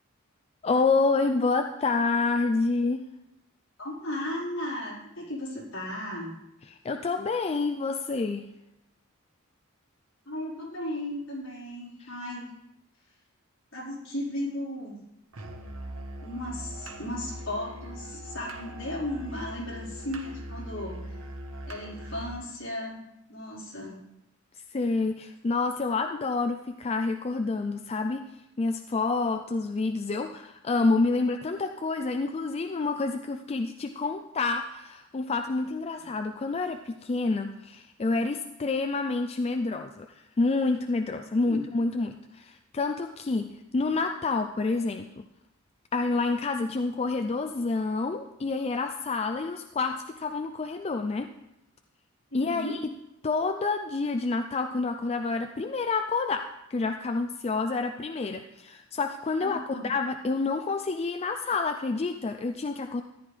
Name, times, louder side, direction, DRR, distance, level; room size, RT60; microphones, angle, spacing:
voice 1, 0.6-3.0 6.7-8.5 24.7-28.2 28.6-45.1 45.9-51.3 52.3-52.8 53.2-56.5 56.7-63.0, left 3 dB, 30° left, 6 dB, 0.4 m, -28 dB
voice 2, 3.8-6.3 10.3-12.5 13.7-15.0 16.2-21.2 21.7-24.1 36.0-36.1 41.5-41.6 52.3-52.8 59.4-59.9, left 1 dB, 65° left, -6 dB, 4.1 m, -35 dB
Musical instrument, 15.3-22.5, equal, 70° right, 1.3 m, -41 dB
13.5 x 10.5 x 3.3 m, 0.87 s
head